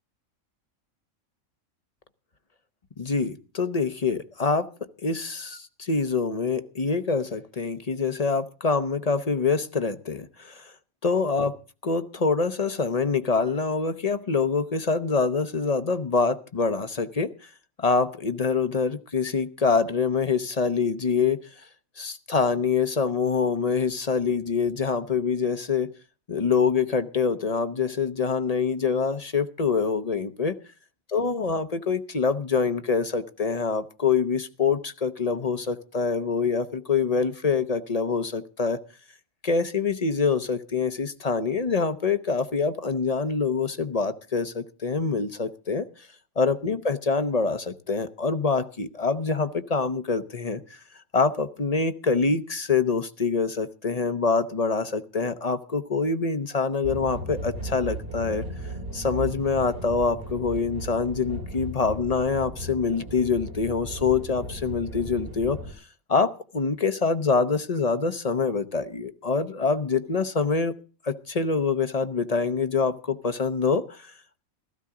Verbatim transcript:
जी, तो देखिए, आप इस चीज़ों में ये कर सकते हैं कि जैसे आप काम में काफ़ी व्यस्त रहते हैं, तो आपको थोड़ा-सा समय निकालना होगा कि आप लोगों के साथ ज़्यादा से ज़्यादा बात बढ़ा सकें। आप इधर-उधर किसी कार्य में हिस्सा लीजिए, स्थानीय समूहों में हिस्सा लीजिए, जहाँ पे भी जैसे लोग इकट्ठे होते हैं। आप जैसे जहाँ नई जगह शिफ्ट हुए हो कहीं पे, तो वहाँ पे कोई क्लब जॉइन कर सकते हैं आप, कोई भी स्पोर्ट्स का क्लब हो सकता है वो या फिर कोई वेलफेयर का क्लब हो सकता है। कैसी भी चीज़ें हो सकती हैं ऐसी स्थानीय जहाँ पे काफ़ी आप अनजान लोगों से बात कर सकते हैं, मिल सकते हैं और अपनी पहचान बढ़ा सकते हैं। और बाकी आप जहाँ पे काम करते हैं, आप अपने कलीग्स से दोस्ती कर सकते हैं, बात बढ़ा सकते हैं। आपको कोई भी इंसान अगर वहाँ पे अच्छा लगता है, समझ में आता हो आपको कोई इंसान जिनकी भावनाएँ आपसे मिलती-जुलती हों, सोच आपसे मिलती-जुलती हो, आप उनके साथ ज़्यादा से ज़्यादा समय बिताइए और आप जितना समय अच्छे लोगों के साथ बिताएँगे जो आपको पसंद हो,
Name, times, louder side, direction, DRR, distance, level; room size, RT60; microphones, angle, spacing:
voice 1, 3.0-4.7 5.0-10.7 11.0-11.6 11.8-17.3 17.8-21.4 22.0-25.9 26.3-30.6 31.1-38.8 39.4-45.9 46.4-50.6 51.1-58.4 58.9-65.6 66.1-70.7 71.0-74.1, left 5 dB, 35° left, 11 dB, 0.7 m, -25 dB
sound 1, 56.8-65.7, equal, 90° right, 2.6 m, -36 dB
16.0 x 14.5 x 3.7 m, 0.36 s
omnidirectional pair, 1.5 m